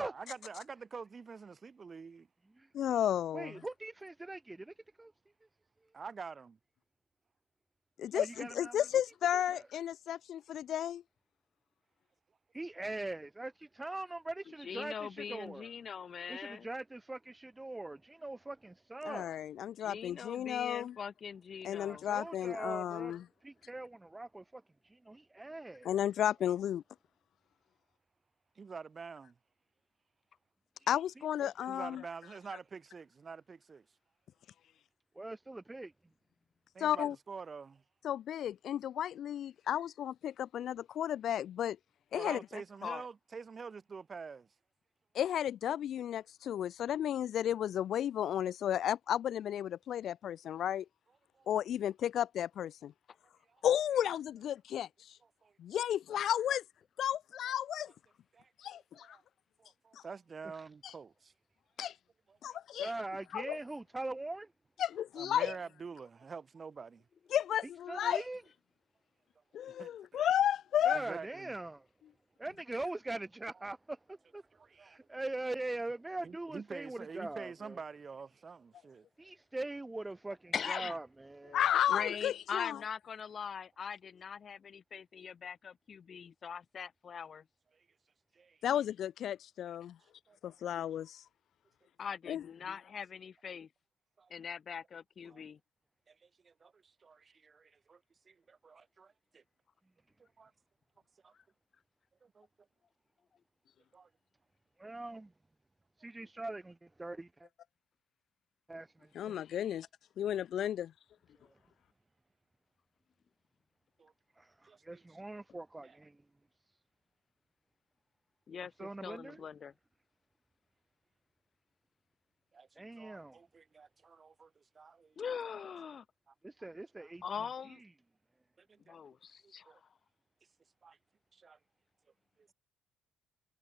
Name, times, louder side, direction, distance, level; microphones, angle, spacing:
voice 1, 0.0-2.3 5.9-6.6 28.5-29.3 31.7-33.9 36.7-37.8 42.1-44.5 51.3-51.5 53.5-53.6 55.4-55.5 58.3-58.5 58.9-59.2 59.6-61.3 62.3-62.6 65.2-67.1 69.8-70.3 70.9-71.5 74.5-75.0 76.2-79.0 87.7-87.8 88.3-88.6 89.7-90.6 94.2-94.3 95.2-95.4 96.1-98.0 98.2-99.4 100.4-100.5 101.2-101.3 102.2-102.5 103.9-104.1 114.0-114.1 114.7-115.0 115.8-116.0 122.5-122.7 123.0-125.2 126.3-126.4 127.0-127.1 128.6-129.0 129.4-129.8 130.8-131.0 131.3-131.6 132.4-132.5, right 5 dB, 35° right, 5.0 m, -48 dB
voice 2, 2.7-3.5 8.0-11.0 19.0-20.9 21.6-23.2 25.8-26.8 30.9-32.0 36.8-37.1 38.0-41.8 42.1-42.4 45.1-50.8 51.5-52.9 53.6-55.2 55.6-56.6 57.0-57.9 58.6-59.2 59.9-60.0 60.8-60.9 61.8-61.9 62.4-62.9 63.3-63.6 64.8-65.6 67.3-68.2 69.5-71.0 81.5-82.8 88.6-89.9 90.4-91.2 92.3-92.4 109.1-109.9 110.2-110.9, left 10 dB, 65° left, 1.2 m, -33 dB
voice 3, 3.3-5.1 8.1-8.8 9.3-9.6 12.5-15.7 16.3-19.3 21.9-23.1 23.4-25.9 31.4-31.5 35.2-35.9 62.8-64.5 67.9-68.4 70.8-71.9 72.4-74.4 74.8-77.8 79.2-81.6 104.8-105.3 106.0-107.5 108.7-109.4 114.4-116.2 118.8-119.4 122.8-123.4 126.4-127.2 127.7-127.8, right 2 dB, 15° right, 1.5 m, -42 dB
voice 4, 14.6-16.7 19.8-22.1 42.5-43.0 80.5-81.0 81.9-87.4 92.0-93.7 94.3-95.6 118.5-119.7 125.2-126.0 127.2-127.8 128.9-129.8, left 7 dB, 45° left, 6.1 m, -42 dB
cardioid pair, 85°, 0 cm